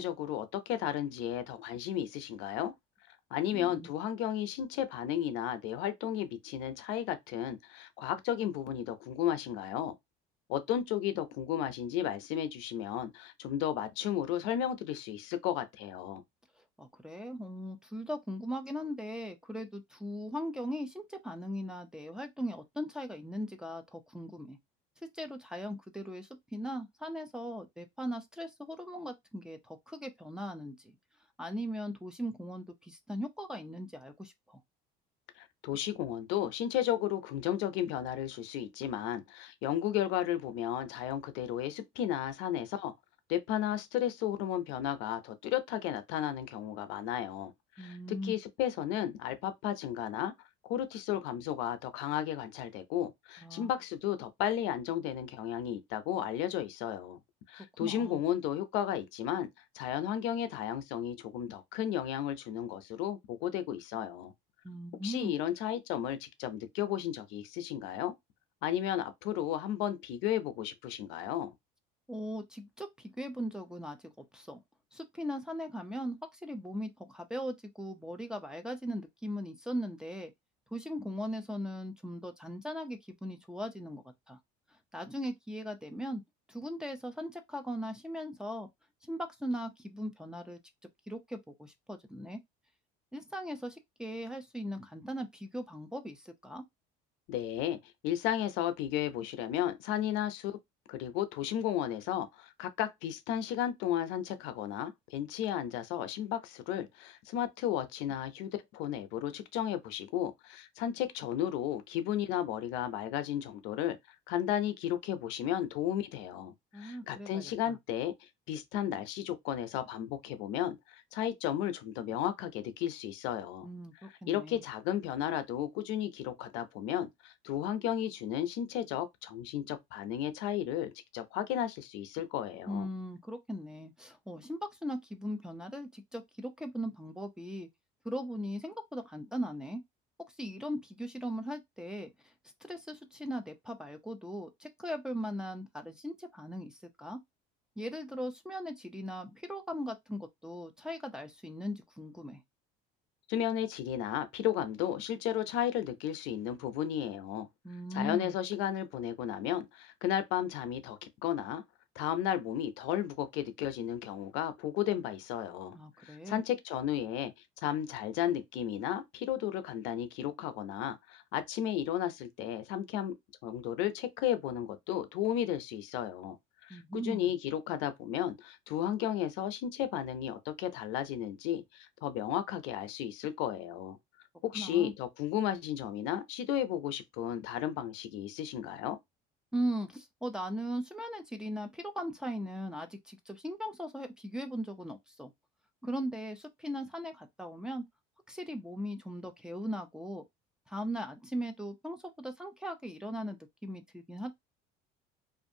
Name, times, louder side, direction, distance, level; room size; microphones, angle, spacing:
voice 1, 0.0-2.7 3.3-9.9 10.5-16.2 35.4-42.9 43.3-50.3 50.6-57.2 57.5-59.5 59.7-64.3 65.0-68.1 68.6-71.5 97.3-97.8 98.0-100.5 100.9-114.0 114.3-118.1 118.5-123.7 124.3-132.9 153.3-157.5 157.9-161.6 162.0-167.3 167.6-173.2 173.4-176.4 176.6-184.0 184.4-189.0, left 11 dB, 75° left, 0.6 m, -34 dB
voice 2, 3.5-3.9 16.8-24.6 25.1-30.9 31.4-34.6 47.8-48.4 53.4-53.7 57.8-58.2 64.6-65.3 72.1-74.6 74.9-80.3 80.7-84.4 84.9-86.2 86.5-88.7 89.1-90.6 91.1-92.4 93.1-96.6 116.7-117.8 123.6-124.6 132.7-137.7 138.0-139.8 140.4-142.3 142.6-147.2 147.8-152.4 157.6-158.4 165.7-166.4 176.7-177.3 184.5-184.9 189.5-195.3 195.8-197.8 198.3-200.2 200.7-204.3, equal, 5° right, 0.4 m, -39 dB
2.6 x 2.5 x 2.6 m
cardioid pair, 125°, 19 cm